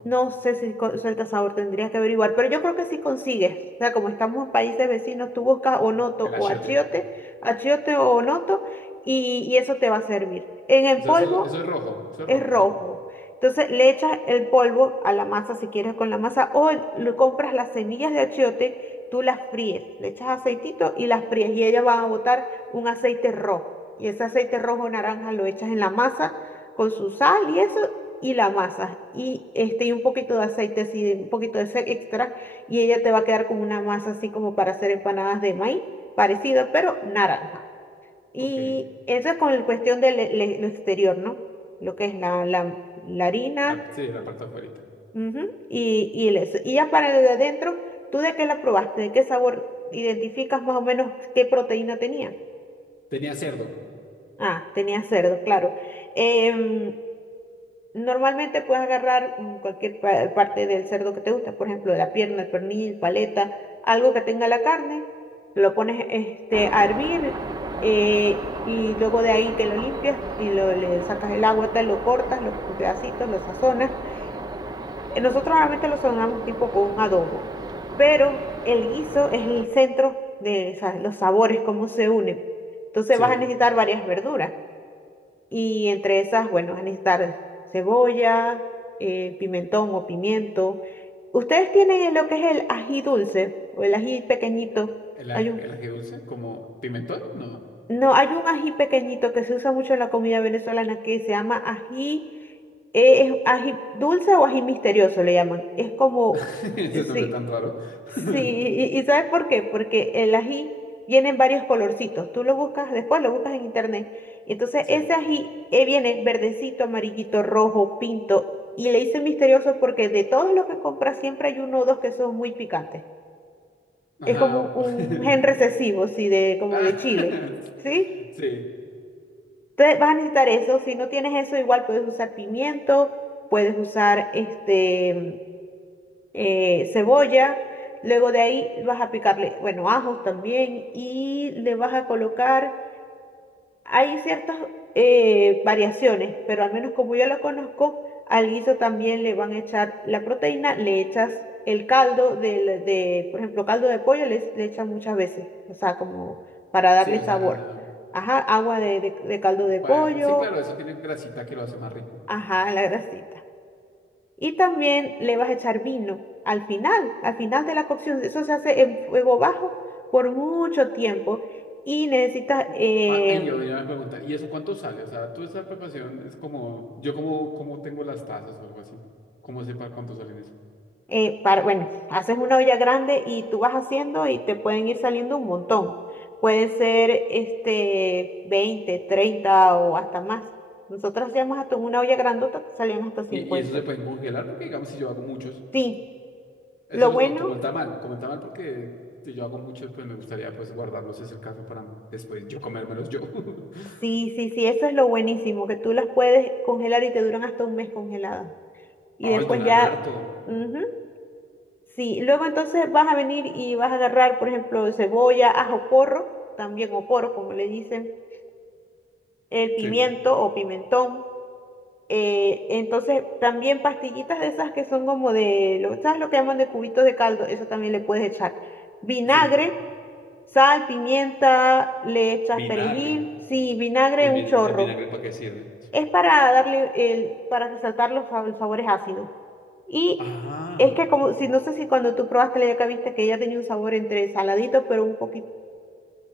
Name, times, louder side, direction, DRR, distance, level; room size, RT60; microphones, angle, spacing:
voice 1, 0.0-7.0 7.4-8.6 9.0-10.4 10.7-11.4 12.3-13.0 13.4-18.7 19.1-22.5 22.7-23.7 24.0-26.4 26.8-27.9 28.2-35.8 36.2-37.5 38.3-41.4 41.8-42.7 43.0-43.8 45.1-47.8 48.1-49.6 49.9-52.3 54.4-57.0 57.9-63.5 63.8-65.1 65.6-67.4 67.8-74.0 75.1-77.4 78.0-80.2 80.4-82.4 82.9-84.5 85.5-87.4 87.7-88.6 89.0-90.8 91.3-94.9 95.3-95.6 97.9-102.2 102.9-106.4 106.9-107.3 108.3-110.7 111.1-114.1 114.5-118.5 118.8-123.0 124.3-127.3 127.8-128.1 129.8-133.1 133.5-135.4 136.3-137.6 138.0-142.7 143.9-144.7 145.0-148.0 148.3-151.3 151.7-155.3 155.8-156.4 156.7-157.6 158.1-160.5 162.3-163.2 164.4-166.2 166.5-169.7 170.1-171.4 171.9-173.5 181.1-185.9 186.4-190.4 190.9-193.7 195.7-196.0 196.9-197.5 204.0-208.5 209.2-209.9 210.5-211.0 212.0-216.2 216.6-218.1 219.5-221.2 222.1-228.5 229.0-229.7 230.5-234.9 235.9-239.3 239.9-240.2 240.8-245.5, left 1 dB, 10° left, 11 dB, 0.8 m, -21 dB
voice 2, 6.2-6.8 11.0-12.7 38.4-38.8 43.6-44.7 53.1-53.7 83.2-83.4 95.2-97.6 106.3-108.5 114.9-115.0 124.2-125.4 126.7-127.5 128.4-128.6 157.1-157.8 159.8-162.2 172.7-172.8 173.1-179.0 179.4-180.5 193.3-195.6 196.9-198.9 199.2-204.0 209.2-210.3 219.8-220.0 229.3-229.5 232.5-233.2 234.2-235.7 240.2-241.0, left 1 dB, 50° left, 3 dB, 1.9 m, -31 dB
sound 1, 66.5-79.6, right 2 dB, 20° right, 0.8 m, -33 dB
23.0 x 19.0 x 9.4 m, 2.4 s
head